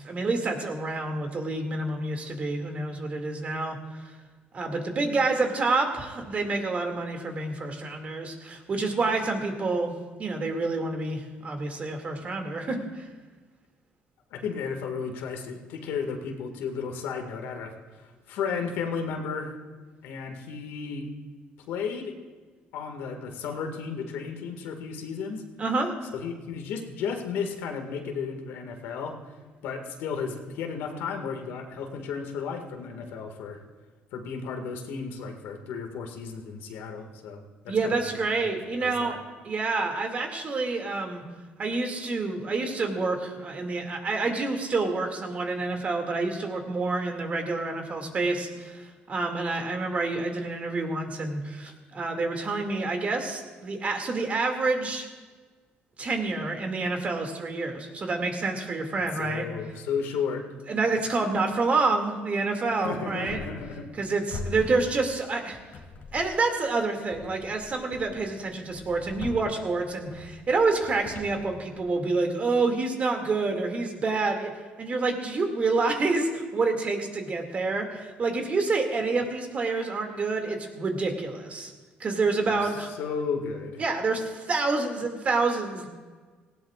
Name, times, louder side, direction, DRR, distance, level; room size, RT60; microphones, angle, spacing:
voice 1, 0.0-3.8 4.5-13.1 25.6-25.9 37.7-39.2 39.4-41.2 41.6-55.1 56.0-59.5 60.7-63.5 64.0-65.6 66.1-74.5 74.8-81.7 82.0-82.9 83.8-85.9, right 3 dB, 40° right, 3 dB, 2.3 m, -28 dB
voice 2, 14.3-19.5 20.0-21.1 21.7-22.1 22.7-25.4 26.1-29.2 29.6-33.6 34.1-38.2 38.5-38.6 38.8-39.2 59.2-60.4 62.8-63.9 64.5-64.6 82.5-82.7 83.0-83.8, left 6 dB, 85° left, 4 dB, 2.0 m, -34 dB
sound 1, 63.3-64.0 64.3-65.4 65.7-66.6 67.1-72.2, left 4 dB, 60° left, 2.1 m, -42 dB
18.0 x 17.0 x 2.5 m, 1.4 s
cardioid pair, 100°, 4 cm